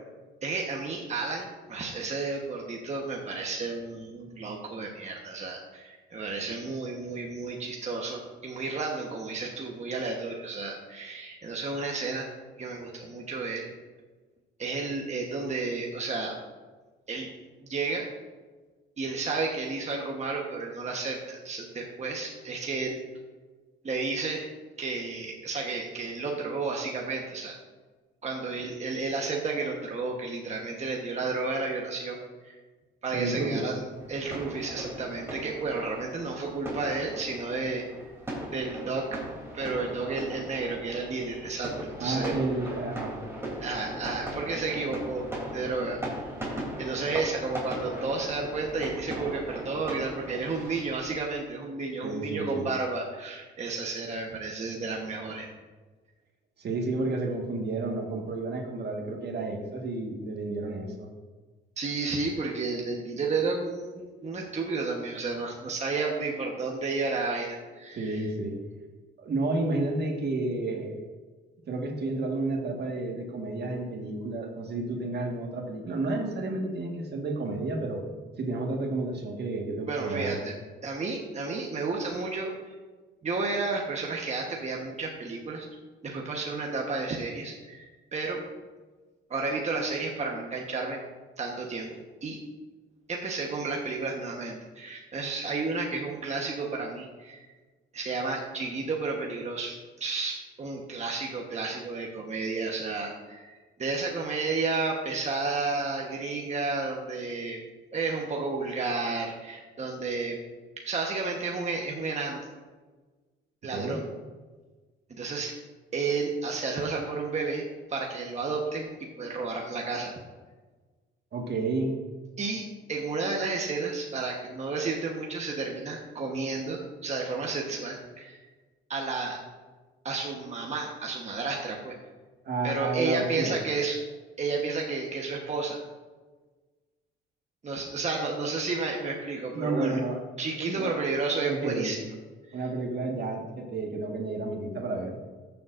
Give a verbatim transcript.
Es que a mí, Alan, ese gordito me parece un loco de mierda, o sea, me parece muy, muy, muy chistoso y muy random, como dices tú, muy aleatorio, o sea. Entonces una escena que me gustó mucho de él es el es donde, o sea, él llega y él sabe que él hizo algo malo, pero él no lo acepta. Entonces después es que él le dice que, o sea, que, que él lo drogó básicamente, o sea, cuando él, él, él acepta que lo drogó, que literalmente les dio la droga de la violación para que El se quedaran, Rufus. el Rufus exactamente, que bueno, realmente no fue culpa de él, sino de, del Doc, pero el Doc el, el negro, que era el líder, exacto. Ah, Entonces, el... ajá, ajá, porque se equivocó de droga. Entonces esa, como cuando todos se dan cuenta y él dice como que perdón y tal, porque él es un niño, básicamente, es un niño, es un Sí, niño con sí. barba. Esa escena me parece de las mejores. Sí, sí, porque se confundieron, no compró, iban a comprar, creo que era Exas y le vendieron eso. Sí, sí, porque el, el dealer era un, un estúpido también, o sea, no, no sabía ni por dónde iba la vaina. Sí, sí. No, imagínate que creo que estoy entrando en una etapa de, de comedias en películas. No sé si tú tengas alguna otra película. No necesariamente tienen que ser de comedia, pero si tienes otra recomendación que, que te Bueno, gustaría ver. fíjate, a mí, a mí me gusta mucho, yo era de las personas que antes veía muchas películas, después pasé una etapa de series, pero ahora evito las series para no engancharme tanto tiempo y empecé con las películas nuevamente. Entonces hay una que es un clásico para mí, se llama Chiquito pero peligroso. Es un clásico, clásico de comedia, o sea, de esa comedia pesada, gringa, donde es un poco vulgar, donde, o sea, básicamente es un, es un enano, ladrón. Ok. Entonces, él se hace pasar por un bebé para que lo adopten y puede robar la casa. Ok. Y en una de las escenas, para no decirte mucho, se termina comiendo, o sea, de forma sexual, a la, a su mamá, a su madrastra, pues. Pero A, a ella la piensa tía. que es, ella piensa que, que es su esposa. No, o sea, no, no sé si me, me explico, No, pero no, bueno, no, no. Chiquito pero peligroso es Ok. buenísimo. Una película ya que, te, que tengo que añadir a mi lista para ver.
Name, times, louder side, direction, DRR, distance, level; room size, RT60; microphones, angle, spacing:
voice 1, 0.4-12.3 12.6-13.7 14.6-16.4 17.1-17.3 17.6-18.1 19.0-23.0 23.8-24.4 24.8-27.6 28.2-32.6 33.0-37.9 38.5-39.2 39.5-42.3 43.6-45.2 45.5-46.0 46.8-55.5 61.8-68.3 79.9-80.5 80.8-82.7 83.2-85.7 86.0-88.4 89.3-91.0 91.4-92.4 93.1-97.5 97.9-107.6 107.9-110.4 110.8-112.5 113.6-114.1 115.1-115.5 115.9-120.1 122.4-128.4 128.9-129.4 130.0-132.0 132.6-134.0 134.4-135.8 137.6-140.0 140.4-142.0 142.5-142.6, right 3 dB, 35° right, -1 dB, 1.1 m, -32 dB
voice 2, 33.1-33.7 42.0-43.1 52.0-52.7 56.6-61.1 67.9-68.6 69.2-70.9 71.7-78.0 78.4-80.4 113.7-114.0 121.3-122.0 132.4-133.6 139.5-140.2 140.6-140.9 141.4-142.0 142.5-145.2, right 2 dB, 55° right, 2 dB, 1.6 m, -31 dB
sound 1, 33.9-51.2, right 1 dB, 10° right, 3.1 m, -38 dB
14.0 x 7.0 x 2.6 m, 1.3 s
cardioid pair, 90°, 20 cm